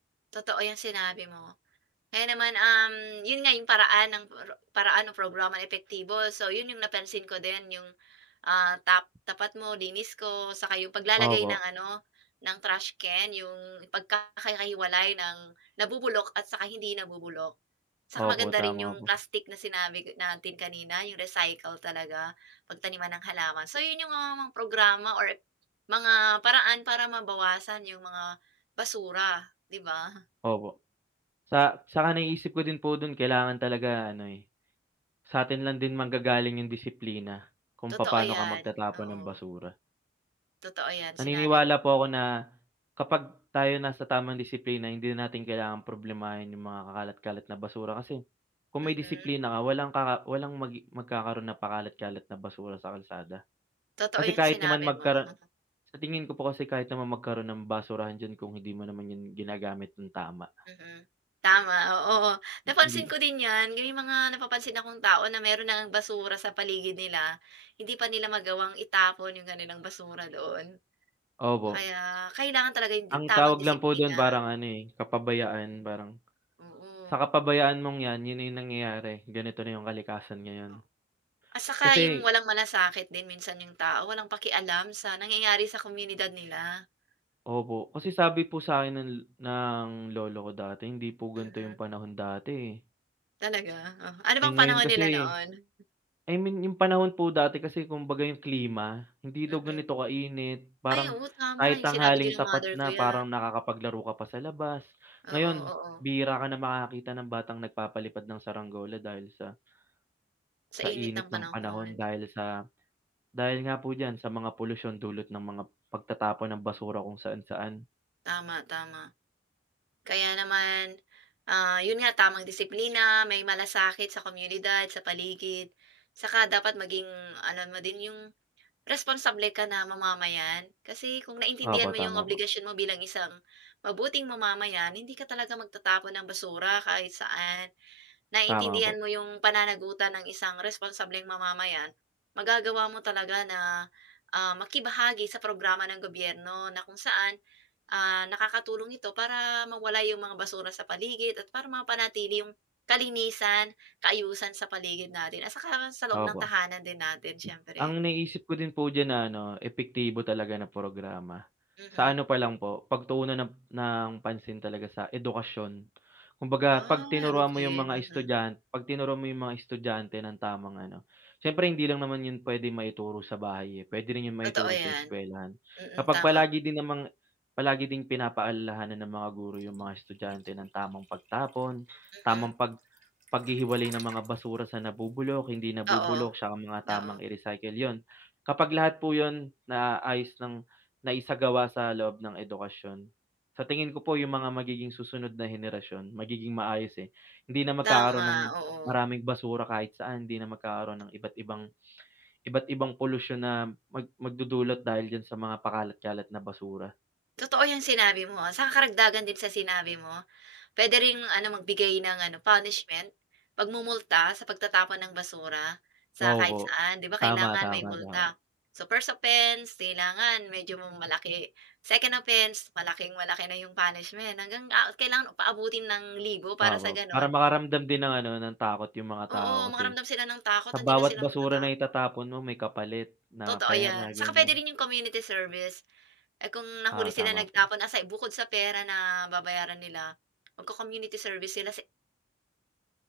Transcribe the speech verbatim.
Totoo yang sinabi mo. Kaya naman, um, yun nga yung paraan ng paro paraan ng programa epektibo. So, yun yung napansin ko din yung, ah, tap tapat mo, linis ko, saka yung paglalagay ng Opo. ano, ng trash can, yung pagkakahiwalay ng nabubulok at saka hindi nabubulok. Saka Opo, maganda rin tama yung po. plastic na sinabi natin kanina, yung recycle talaga, pagtaniman ng halaman. So, yun yung mga programa or mga paraan para mabawasan yung mga basura, 'di ba? Opo. Sa saka naiisip ko din po dun kailangan talaga ano, eh, sa'tin lang din manggagaling yung disiplina kung Totoo papaano ka 'yan, magtatapon ng oo. basura. Totoo 'yan, sinabi mo. Naniniwala po ako na kapag tayo nasa tamang disiplina hindi na natin kailangang problemahin yung mga kakalat-kalat na basura kasi kung may Mhm. disiplina ka walang kaka walang magi magkakaroon ng pakalat-kalat na basura sa kalsada. Totoo Kasi 'yang kahit naman sinabi mo. magkaroon sa tingin ko po kasi kahit naman magkaroon ng basurahan diyan kung hindi mo naman yun ginagamit ng tama. Mhm. Tama, oo. Napansin Hindi ko din 'yan, may mga napapansin akong tao na meron na ngang basura sa paligid nila, hindi pa nila magawang itapon yung kanilang basura doon. Opo. Kaya kailangan talaga yung di Ang tamang tawag lang po dun disiplina. parang ano, eh, kapabayaan parang sa Oo. kapabayaan mong 'yan, yun na yung nangyayari, ganito na yung kalikasan ngayon. At saka yung Kasi walang malasakit din minsan yung tao, walang pakialam sa nangyayari sa komunidad nila. Opo, kasi sabi po sa'kin ng ng lolo ko dati hindi po ganito yung Mhm. panahon dati, eh. Talaga? Oh, ano Eh, bang ngayon panahon nila kasi noon? I mean yung panahon po dati kasi kumbaga yung klima, hindi daw Mhm. ganito kainit, Ay, parang oo, tama kahit yung sinabi din tanghaling ng tapat mother ko na 'yan. parang nakakapaglaro ka pa sa labas. Oo, Ngayon, oo. bihira ka na makakita ng batang nagpapalipad ng saranggola dahil sa Sa sa init ng init ng panahon panahon. dahil sa dahil nga po diyan sa mga polusyon dulot ng mga pagtatapon ng basura kung saan-saan. Tama, tama. Kaya naman, ah, yun nga tamang disiplina, may malasakit sa komunidad, sa paligid, saka dapat maging alam mo din yung responsable ka na mamamayan. Kasi kung naintindihan Opo, mo yung tama po. obligasyon mo bilang isang mabuting mamamayan, hindi ka talaga magtatapon ng basura kahit saan. Tama Naiintindihan po. mo yung pananagutan ng isang responsableng mamamayan, magagawa mo talaga na, ah, makibahagi sa programa ng gobyerno na kung saan, ah, nakakatulong ito para mawala yung mga basura sa paligid at para mapanatili yung kalinisan, kaayusan sa paligid natin at saka sa loob ng Opo. tahanan din natin siyempre. Ang naiisip ko din po diyan na ano, epektibo talaga na programa, sa Mhm. ano pa lang po, pagtuunan ng ng pansin talaga sa edukasyon. Kumbaga 'pag Ah, tinuruan mo yung okey, mga mhm. estudyan 'pag tinuruan mo yung mga estudyante ng tamang ano, siyempre hindi lang naman yun puwedeng maituro sa bahay, eh, puwede rin yun Totoo maituro sa 'yan. eskuwelahan. Mm, Kapag tama. palagi din namang palagi ding pinapaalalahanan ng mga guro yung mga estudyante ng tamang pagtapon, Mhm. tamang pag paghihiwalay ng mga basura sa nabubulok, hindi Oo, nabubulok, tsaka mga tamang oo. i-recycle, yun. Kapag lahat po yun naayos ng naisagawa sa loob ng edukasyon, sa tingin ko po yung mga magiging susunod na henerasyon magiging maayos, eh. Hindi na magkakaroon ng Tama, oo. maraming basura kahit saan, hindi na magkakaroon ng iba't ibang iba't ibang polusyon na mag magdudulot dahil diyan sa mga pakalat-kalat na basura. Totoo yang sinabi mo, ah, saka karagdagan din sa sinabi mo, puwede ring ano magbigay ng ano punishment, pagmumulta sa pagtatapon ng basura sa kahit Opo. saan, 'di ba Tama, kailangan may tama, tama. multa. So, first offense kailangan medyo malaki, second offense malaking-malaki na yung punishment hanggang, ah, kailangan paabutin ng libo para sa Opo, para gano'n makaramdam din ng ano, ng takot yung mga tao Oo, kasi makaramdam sila ng takot sa at hindi na bawat sila basura na magtatapon. itatapon mo may kapalit na Totoo pera, 'yan, saka puwede ganyan. rin yung community service. Eh, kung nahuli Ah, sila tama po. nagtapon aside bukod sa pera na babayaran nila, magko-community service sila sa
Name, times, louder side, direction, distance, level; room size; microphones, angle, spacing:
voice 1, 0.3-1.5 2.1-7.9 8.5-9.0 9.4-12.0 12.4-15.5 15.8-17.5 18.1-25.3 25.9-28.4 28.8-30.2 37.9-38.6 38.9-39.3 40.6-41.5 48.8-49.3 54.0-55.1 60.7-61.0 61.4-70.8 71.7-73.5 74.1-74.3 76.6-77.1 80.7-80.8 81.5-86.8 91.4-91.8 93.4-95.6 99.5-99.8 100.9-103.2 105.3-106.0 110.7-112.0 118.3-119.1 120.1-121.0 121.5-125.7 126.2-128.3 128.9-141.9 142.4-147.4 147.9-152.5 152.9-157.9 161.8-162.0 166.8-168.2 174.5-175.1 175.8-176.4 182.1-182.4 185.9-186.3 186.9-187.2 197.8-198.9 207.4-213.1 213.6-215.8 216.2-218.3 218.8-227.3 229.3-231.2 231.5-231.7 233.5-235.8 236.4-240.1 240.6-241.8, right 6 dB, 65° right, 0.6 m, -29 dB
voice 2, 11.2-11.6 18.2-18.9 30.4-30.8 31.5-34.4 35.3-37.5 37.8-39.7 41.2-42.5 43.0-48.2 48.7-53.4 54.2-55.3 55.9-60.5 62.9-63.0 71.4-71.8 73.1-76.2 77.1-80.8 82.0-82.2 87.5-92.8 94.4-95.3 96.3-101.2 101.6-105.7 106.0-109.5 110.8-112.7 113.3-115.7 115.9-117.8 131.6-132.3 138.5-138.8 156.1-156.4 157.8-161.5 161.9-165.8 166.1-177.1 177.6-182.8 183.3-190.6 191.0-193.1 193.6-198.5 198.9-202.0 202.5-206.9 216.2-216.7 217.2-218.3 226.6-229.9 230.7-234.4 236.9-237.4, right 2 dB, 10° right, 0.3 m, -31 dB
sound 1, 179.5-187.2, right 5 dB, 45° right, 1.0 m, -50 dB
2.9 x 2.5 x 2.7 m
head